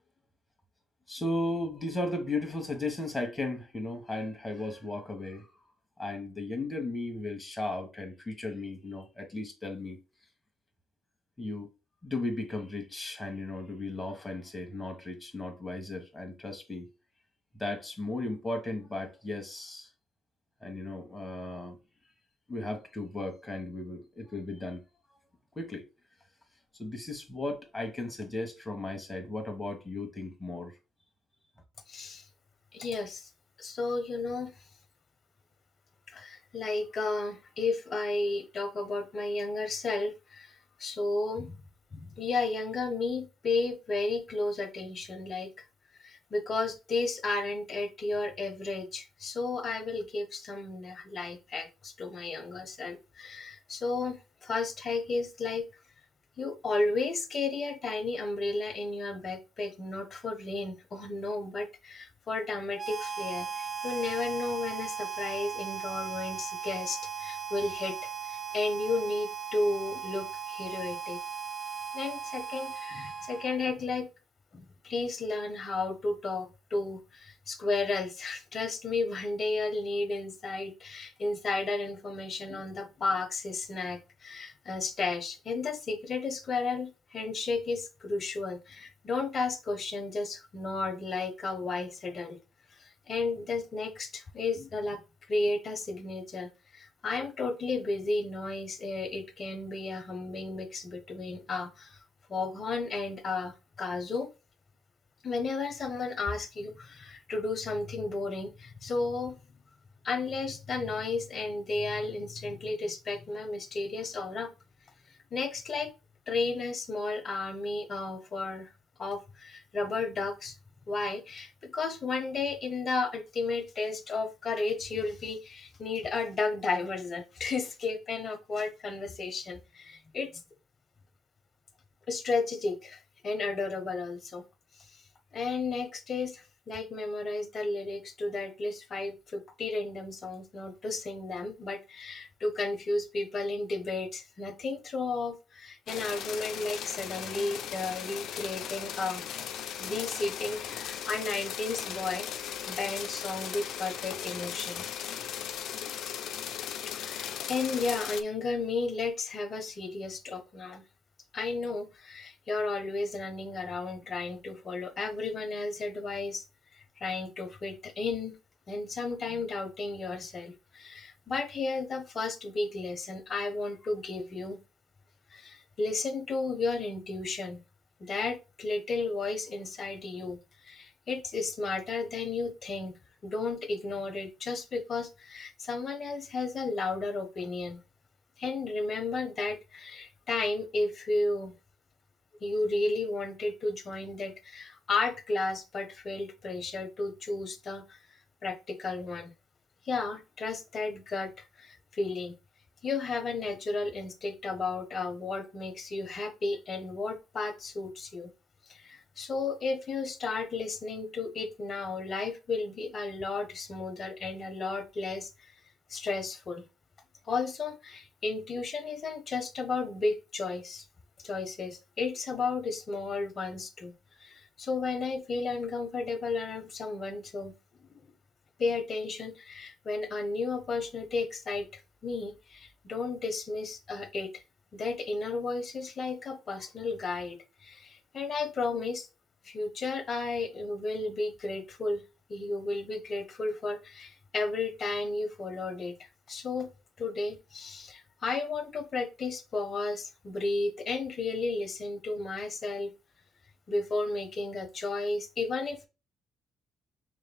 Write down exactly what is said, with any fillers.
So these are the beautiful suggestions I can, you know, and I was walk away. And the younger me will shout, and future me, you know, at least tell me, you do we become rich? And you know, do we laugh and say, not rich, not wiser? And trust me, that's more important. But yes, and you know, uh, we have to do work, and we will, it will be done quickly. So this is what I can suggest from my side. What about you think more? Yes. So, you know, like uh, if I talk about my younger self, so yeah, younger me pay very close attention, like because these aren't at your average. So I will give some life hacks to my younger self. So first hack is like you always carry a tiny umbrella in your backpack, not for rain, oh no, but for dramatic flair. You never know when a surprise indoor winds guest will hit, and you need to look heroic. Then second, second hack like please learn how to talk to squirrels. Trust me, one day you'll need inside insider information on the park's snack uh, stash. In the secret squirrel, handshake is crucial. Don't ask questions, just nod like a wise adult. And the next is uh, like create a signature. I'm totally busy noise. uh, It can be a humming mix between a foghorn and a kazoo. Whenever someone asks you to do something boring, so unleash the noise and they'll instantly respect my mysterious aura. Next, like train a small army uh, for of rubber ducks. Why? Because one day in the ultimate test of courage, you'll be need a duck diversion to escape an awkward conversation. It's strategic and adorable also. And next is like memorize the lyrics to the at least five fifty random songs, not to sing them, but to confuse people in debates. Nothing throw off an argument like suddenly uh, recreating a reseating a nineties boy band song with perfect emotion. And yeah, a younger me, let's have a serious talk now. I know you're always running around trying to follow everyone else's advice, trying to fit in, and sometimes doubting yourself. But here's the first big lesson I want to give you. Listen to your intuition, that little voice inside you. It's smarter than you think. Don't ignore it just because someone else has a louder opinion. And remember that time if you you really wanted to join that art class but felt pressure to choose the practical one. Yeah, trust that gut feeling. You have a natural instinct about uh, what makes you happy and what path suits you. So, if you start listening to it now, life will be a lot smoother and a lot less stressful. Also, intuition isn't just about big choice choices. It's about small ones too. So when I feel uncomfortable around someone, so pay attention. When a new opportunity excites me, don't dismiss uh, it. That inner voice is like a personal guide. And I promise, future I will be grateful. You will be grateful for every time you followed it. So today I want to practice pause, breathe, and really listen to myself before making a choice, even if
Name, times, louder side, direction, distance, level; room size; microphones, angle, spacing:
voice 1, 1.1-5.5 6.0-10.0 11.4-11.7 12.0-16.9 17.6-19.9 20.6-21.8 22.5-24.8 25.6-25.9 26.8-30.7, left 2 dB, 20° left, 1.5 m, -36 dB
voice 2, 31.9-32.3 32.7-33.3 33.6-34.5 36.1-41.6 41.9-45.7 46.0-55.7 56.4-71.2 71.9-74.1 74.5-92.4 92.7-95.0 95.3-102.0 102.3-104.3 105.2-109.4 110.0-114.5 115.1-115.9 116.3-118.7 119.0-120.5 120.9-130.4 132.1-134.4 134.8-134.9 135.3-149.3 149.8-154.9 156.9-160.8 161.3-166.4 167.0-168.4 168.7-174.6 175.3-177.6 178.0-187.8 188.4-191.6 192.4-198.0 198.4-199.3 199.8-202.4 202.8-208.3 208.7-215.3 215.9-216.7 217.3-220.8 221.2-227.5 227.9-228.0 228.6-234.3 234.7-239.1 239.4-242.0 242.3-246.7 247.0-252.9 253.7-255.9, left 3 dB, 50° left, 1.0 m, -33 dB
Harmonica, 62.7-73.8, right 7 dB, 40° right, 0.7 m, -38 dB
sound 1, 145.9-158.2, left 9 dB, 65° left, 0.4 m, -38 dB
4.8 x 3.4 x 2.3 m
hypercardioid pair, 50°, 0 cm